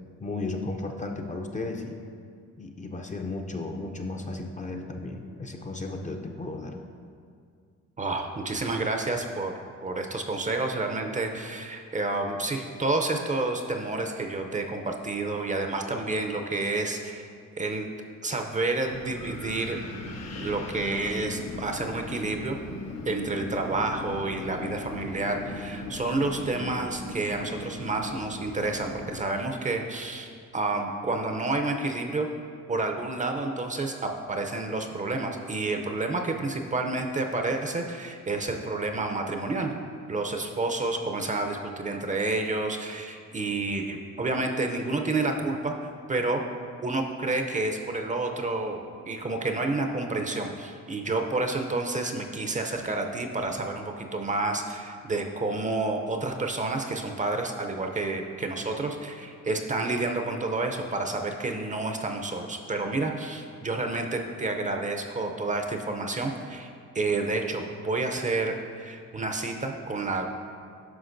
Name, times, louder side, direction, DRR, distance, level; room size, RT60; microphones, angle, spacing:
voice 1, 0.2-2.0 2.6-6.8, left 2 dB, 25° left, 3 dB, 0.5 m, -34 dB
voice 2, 8.0-9.5 9.8-17.3 17.6-17.9 18.2-19.8 20.4-22.6 23.1-32.3 32.7-39.7 40.1-46.5 46.8-70.3, right 2 dB, 25° right, 4 dB, 0.5 m, -29 dB
Wind, 18.9-29.2, left 2 dB, 55° left, 0.8 m, -38 dB
9.5 x 5.6 x 2.6 m, 2.2 s
cardioid pair, 90°, 30 cm